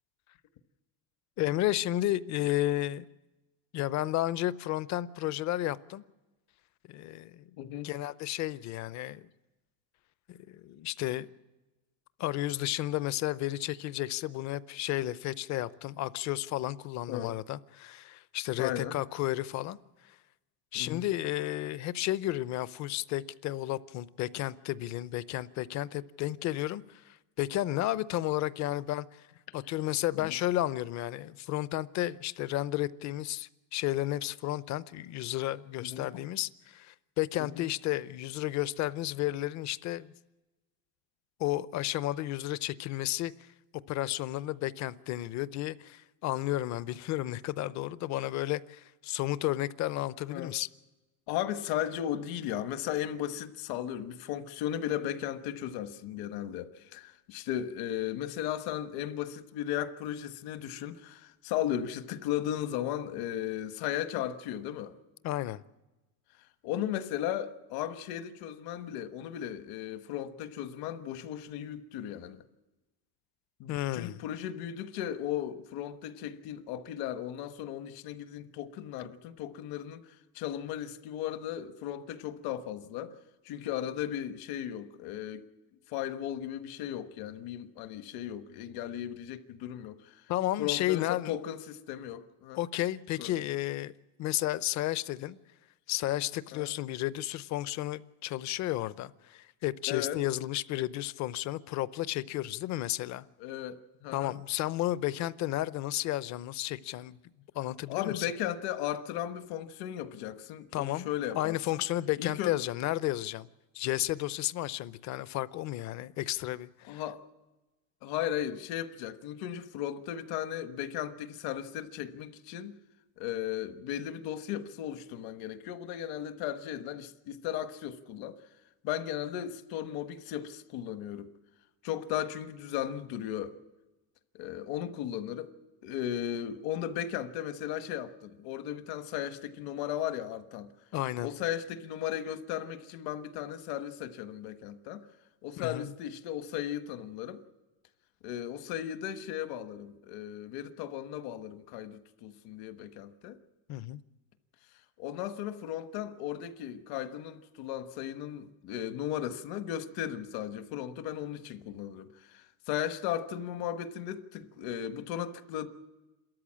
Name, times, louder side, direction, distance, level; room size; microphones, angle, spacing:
voice 1, 1.4-3.0 3.7-6.0 6.9-7.4 7.8-9.2 10.3-11.3 12.2-19.8 20.7-29.3 29.5-40.1 41.4-43.5 43.9-50.7 65.2-65.6 73.7-74.2 90.3-91.3 92.5-93.9 94.2-95.4 95.9-103.2 104.1-107.2 107.5-108.3 110.7-111.1 111.4-113.5 113.7-117.0 140.9-141.3 145.6-145.9 153.7-154.0, left 15 dB, 45° left, 0.7 m, -32 dB
voice 2, 7.6-7.9 17.1-17.3 18.6-18.9 20.7-21.0 30.1-30.3 35.8-36.3 37.4-37.7 50.3-50.5 51.3-64.9 66.6-72.4 73.6-80.0 80.3-83.1 83.4-85.5 85.9-90.2 90.6-92.6 93.2-93.3 96.5-96.7 99.9-100.2 103.4-104.4 107.9-111.8 112.2-112.6 116.9-117.2 118.0-122.7 123.2-128.4 128.8-131.3 131.8-133.5 134.3-135.5 135.8-140.7 141.2-145.1 145.4-147.4 148.2-153.4 155.0-165.7, left 11 dB, 65° left, 1.3 m, -36 dB
28.5 x 13.5 x 7.5 m
cardioid pair, 140°, 39 cm